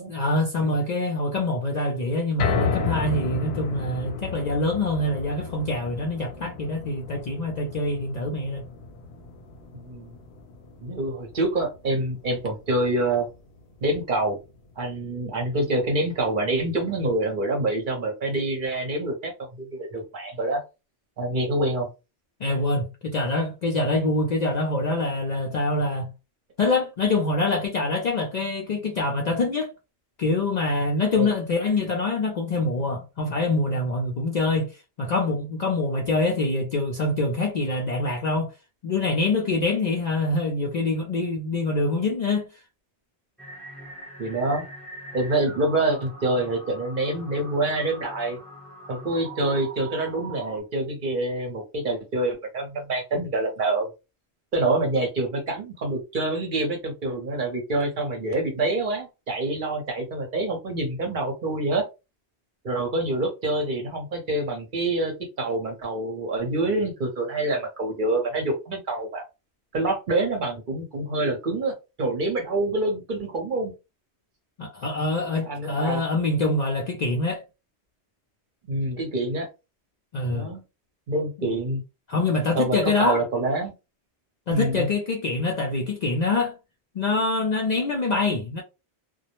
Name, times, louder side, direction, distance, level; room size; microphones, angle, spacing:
voice 1, 0.0-8.7 22.4-26.1 26.6-29.7 30.2-38.5 38.8-42.5 74.6-77.4 80.1-80.5 82.1-83.2 84.5-86.5 86.9-88.6, left 2 dB, 55° left, 0.5 m, -25 dB
sound 1, 2.4-14.6 15.0-15.1 15.6-15.7, left 4 dB, 70° left, 0.8 m, -33 dB
voice 2, 9.7-10.2 10.8-13.3 13.8-14.4 14.8-20.6 21.2-21.9 31.2-31.3 44.2-44.6 45.1-48.4 48.9-53.9 54.5-61.8 62.6-69.2 69.7-73.7 75.4-76.0 78.7-79.5 80.3-80.6 81.1-81.8 82.5-83.7 84.5-84.9, right 2 dB, 50° right, 0.8 m, -26 dB
sound 2, 43.4-50.6, right 2 dB, ahead, 0.6 m, -42 dB
2.2 x 2.0 x 2.9 m
omnidirectional pair, 1.1 m